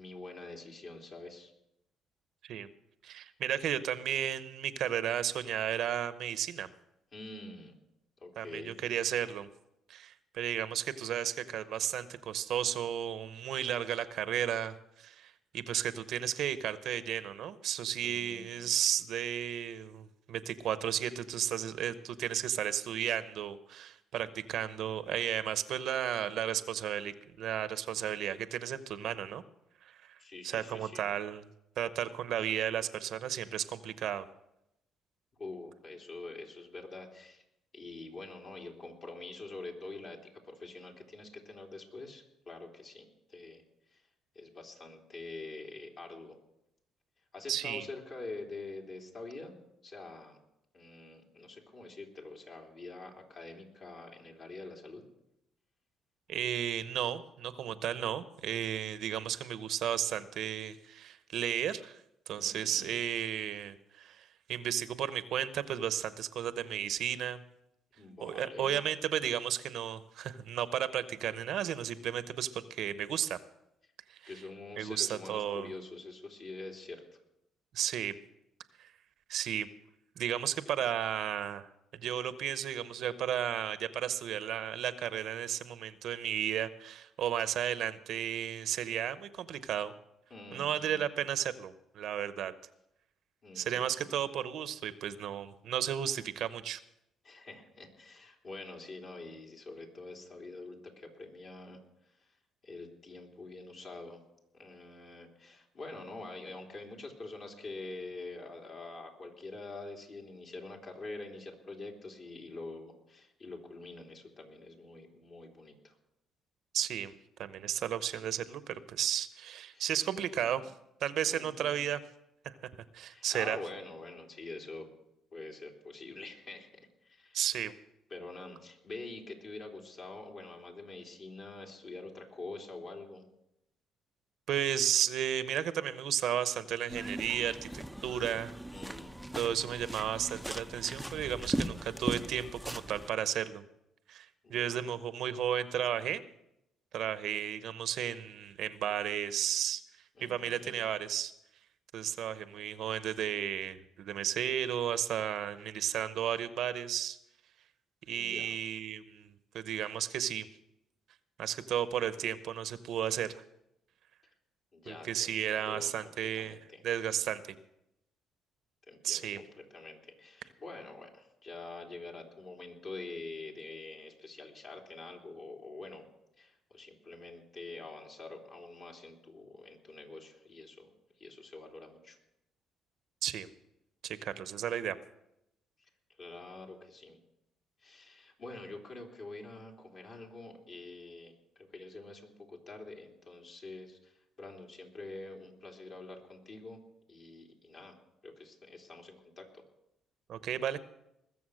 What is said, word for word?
mi buena decisión, ¿sabes? Sí. Mira que yo también, mi carrera soñada era medicina. Mm, ok. También yo quería hacerlo. Pero digamos que tú sabes que acá es bastante costoso, muy larga la carrera y pues que tú tienes que dedicarte de lleno, ¿no? Eso sí Ujú. es de veinticuatro siete, tú estás, eh, tú tienes que estar estudiando, practicando y además pues la, la responsabili- la responsabilidad que tienes en tus manos, ¿no? O Sí, sí, sea, sí, como sí. tal, tratar con la vida de las personas siempre es complicado. Uh, eso, eso es verdad. Y bueno, ¿no? Y el compromiso sobre todo y la ética profesional que tienes que tener después, claro que sí, te, es bastante arduo. ¿Has estado Sí, cerca de, de, de esta vida? O sea, mm, no sé cómo decírtelo, o sea, vida académica en el área de la salud. eh, no, no como tal, no. Eh, digamos que me gusta bastante leer, entonces Ujú. eh, investigo por mi cuenta pues bastantes cosas de medicina. Obvia- Vale. Obviamente pues digamos que no, no para practicar ni nada, sino simplemente pues porque me gusta, Es que me somos seres gusta humanos todo. curiosos, eso sí es cierto. Sí, sí. Digamos que para, yo lo pienso, digamos ya para, ya para estudiar la, la carrera en este momento de mi vida o más adelante sería muy complicado. No valdría Ujú. la pena hacerlo, la verdad. Sería más que Entiendo. todo por gusto y pues no, no se justifica mucho. Bueno, sí, ¿no? Y sobre todo esta vida adulta que apremia el tiempo bien usado. Eh, bueno, no, hay- aunque hay muchas personas que a, a cualquier edad deciden iniciar una carrera, iniciar proyectos y, y lo, y lo culminan, eso también es muy, muy bonito. Sí, también está la opción de hacerlo, pero pues sí es complicado. Tal vez en otra Ujú. vida Ah, será. bueno, bueno, sí, eso puede ser posible. Sí. Pero nada, ve y qué te hubiera gustado, bueno, además de medicina, estudiar otra cosa o algo. Pues eh, mira que también me gustaba bastante la ingeniería, arquitectura, Mm, todo eso me llamaba bastante la atención, pero digamos que nunca tuve tiempo como tal para hacerlo. Yo desde muy, jo- muy joven trabajé, trabajé digamos en, en bares, mi familia ujú. tenía bares, entonces trabajé muy joven desde, desde mesero hasta administrando varios bares Ya. y pues digamos que sí, más que todo por el tiempo no se pudo hacer, Ya porque te sí era entiendo bastante completamente. desgastante. Te entiendo Sí, completamente. Bueno, bueno, ya llegará tu momento de, de especializarte en algo o, o bueno, o simplemente avanzar aún más en tu, en tu negocio y eso, y eso se valora mucho. sí, sí, Carlos, esa es la idea. Claro que sí. Bueno, yo creo que voy a ir a comer algo. Eh, creo que ya se me hace un poco tarde. Entonces, Brandon, siempre un placer hablar contigo y, y nada, creo que est- estamos en contacto. Ok, vale.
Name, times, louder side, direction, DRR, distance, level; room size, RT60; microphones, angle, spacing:
voice 1, 0.0-1.5 7.1-7.8 8.2-8.8 18.0-18.6 30.2-31.1 35.4-37.4 37.7-43.6 43.9-44.0 44.4-46.4 47.3-49.6 49.8-50.4 50.7-55.0 62.4-62.9 68.0-68.7 74.3-77.0 90.3-91.0 93.4-94.2 97.2-101.8 102.1-102.3 102.6-104.2 104.5-116.0 119.7-119.8 120.4-120.6 121.3-121.9 123.1-124.9 125.3-127.7 128.1-133.2 138.7-139.1 144.4-145.0 150.2-150.7 158.1-158.6 164.7-165.9 166.3-166.8 168.9-176.1 176.4-180.9 181.2-182.2 185.8-185.9 186.2-187.2 187.8-196.8 197.1-198.0 198.2-199.6, left 3 dB, 50° left, 0 dB, 3.4 m, -46 dB
voice 2, 3.0-6.7 8.4-9.5 9.9-29.4 29.8-30.1 30.4-31.5 31.8-34.3 47.5-47.8 56.3-62.0 62.3-67.4 68.2-73.4 74.1-74.3 74.8-75.7 77.7-78.2 78.8-78.9 79.3-79.7 80.2-81.7 82.0-89.9 90.5-92.5 93.5-96.8 116.7-117.1 117.4-120.6 121.0-122.0 122.9-123.6 127.3-127.7 134.5-138.5 139.4-143.6 144.1-146.2 146.9-149.8 150.2-151.3 151.9-157.2 158.1-159.3 159.5-160.5 161.4-163.4 164.9-166.6 166.8-167.4 169.0-169.4 183.2-183.5 184.0-185.0 200.3-200.8, right 10 dB, 70° right, 13 dB, 0.8 m, -33 dB
sound 1, 136.9-143.1, right 1 dB, ahead, 0.6 m, -39 dB
21.0 x 7.0 x 6.3 m, 0.84 s
cardioid pair, 80°, 0 cm